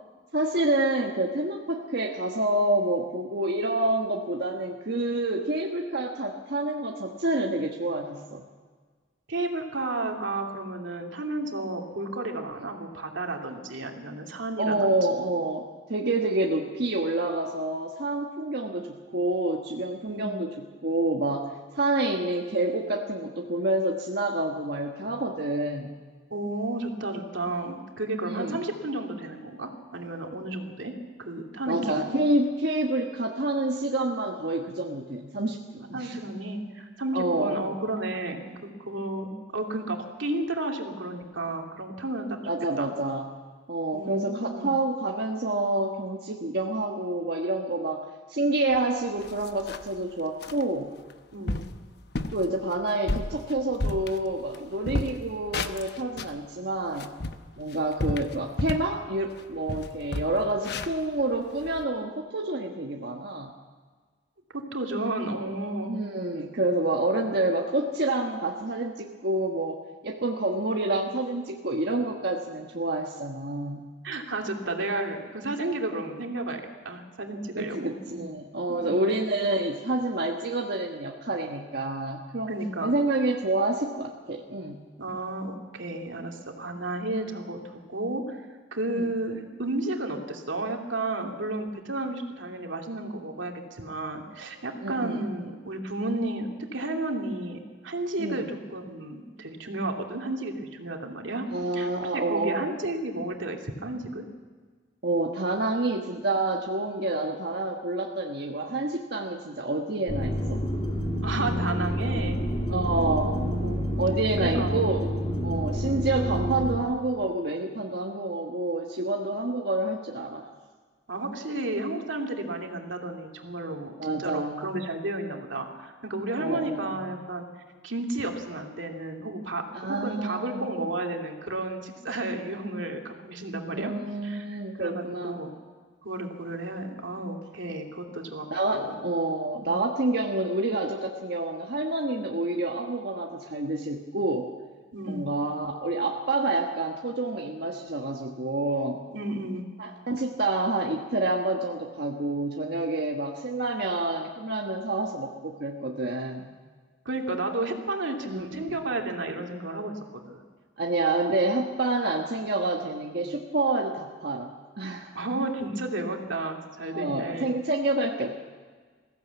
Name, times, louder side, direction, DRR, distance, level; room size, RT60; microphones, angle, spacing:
voice 1, 0.3-8.4 14.6-20.5 20.8-25.9 28.3-28.6 31.7-36.2 37.1-37.7 38.5-38.6 42.5-43.3 43.7-50.9 52.3-57.1 57.6-63.5 65.9-73.8 77.6-82.5 82.8-84.8 88.9-89.1 94.8-95.2 98.2-98.5 101.5-102.7 105.0-110.6 112.7-113.4 114.0-115.1 115.4-120.4 124.0-124.7 126.4-127.0 129.7-130.6 133.7-135.4 138.5-144.5 145.1-149.0 149.8-156.5 158.3-158.5 160.8-164.5 164.8-165.1 166.9-168.3, right 2 dB, 55° right, 1 dB, 1.4 m, -28 dB
voice 2, 9.3-15.2 20.1-20.3 26.3-32.2 35.9-42.4 42.8-42.9 43.9-44.7 51.3-51.6 64.5-65.9 74.0-78.3 78.7-79.1 82.5-82.9 85.0-88.4 88.7-101.5 101.7-104.3 111.2-112.4 112.9-113.8 114.4-114.8 121.1-127.5 127.8-133.9 134.2-135.5 136.0-138.5 138.7-138.9 139.6-139.7 144.9-145.2 149.1-149.6 157.0-160.4 165.1-167.5, right 2 dB, 80° right, 3 dB, 2.7 m, -32 dB
footsteps shoes hollow wood platform, 48.7-48.8 49.2-50.0 50.4-50.6 51.1-51.2 51.5-51.8 52.1-52.4 52.9-54.6 54.8-56.4 56.8-59.0 59.3-59.4 59.7-61.8, left 2 dB, 55° left, 1.0 m, -32 dB
sound 1, 110.1-116.8, equal, 30° left, 2.7 m, -28 dB
21.5 x 15.5 x 8.3 m, 1.5 s
head